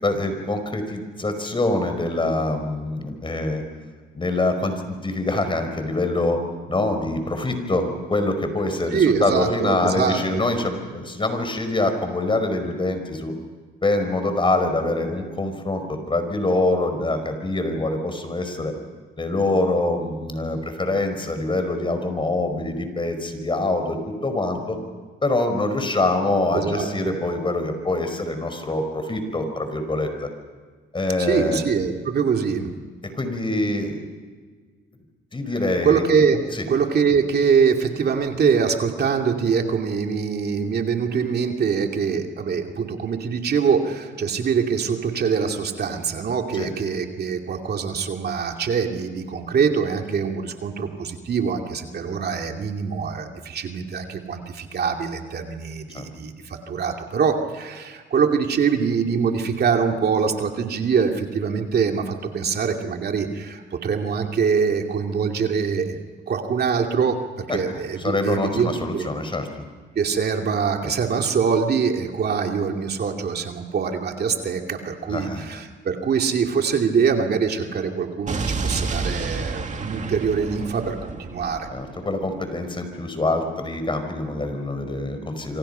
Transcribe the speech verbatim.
La, ehm, concretizzazione della mhmm, ehm, nella quantificare anche a livello, no, di profitto, quello che può essere il Sì, risultato esatto, finale, dici: esatto. "Noi c'ab siamo riusciti a convogliare degli utenti su per in modo tale da avere un confronto tra di loro, da capire quali possono essere le loro, mhmm, ehm, preferenze a livello di automobili, di pezzi di auto e tutto quanto, però non riusciamo a gestire Esatto. poi quello che può essere il nostro "profitto" tra virgolette". Sì, sì, Ehm, è proprio così. e quindi ti Quello direi che quello sì. che che effettivamente ascoltandoti, ecco, mi mi mi è venuto in mente è che, vabbè, appunto, come ti dicevo, cioè si vede che sotto c'è della sostanza, no, che Sì. che che qualcosa insomma c'è di di concreto e anche un riscontro positivo, anche se per ora è minimo, è difficilmente anche quantificabile in termini di Certo. di di fatturato. Però quello che dicevi di di modificare un po' la strategia effettivamente m'ha fatto pensare che magari potremmo anche coinvolgere qualcun altro, perché Ecco, è evi sarebbe è un'ottima evidente che soluzione, certo. che serva che servan soldi e qua io e il mio socio siamo un po' arrivati a stecca, per cui per cui sì, forse l'idea magari è cercare qualcuno che ci possa dare un'ulteriore linfa per continuare. Certo, quella competenza in più su altri campi che magari non avete considera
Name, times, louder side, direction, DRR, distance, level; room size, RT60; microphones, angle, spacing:
voice 1, 0.0-3.6 4.1-6.4 6.7-13.3 13.8-18.7 19.2-24.0 24.2-24.8 25.2-30.3 30.9-31.6 33.0-34.0 35.3-36.0 36.5-36.6 46.5-46.7 55.9-56.0 67.5-67.6 68.0-69.5 70.8-70.9 75.1-75.4 81.7-85.6, left 2 dB, 25° left, 7 dB, 5.1 m, -24 dB
voice 2, 8.9-10.4 26.5-26.9 31.2-32.7 35.8-36.4 36.7-66.0 66.3-69.1 70.0-81.7, right 6 dB, 55° right, 3 dB, 2.6 m, -23 dB
Explosion, 78.3-82.3, right 4 dB, 40° right, 2.4 m, -30 dB
27.5 x 25.5 x 5.7 m, 1.5 s
cardioid pair, 90°, 20 cm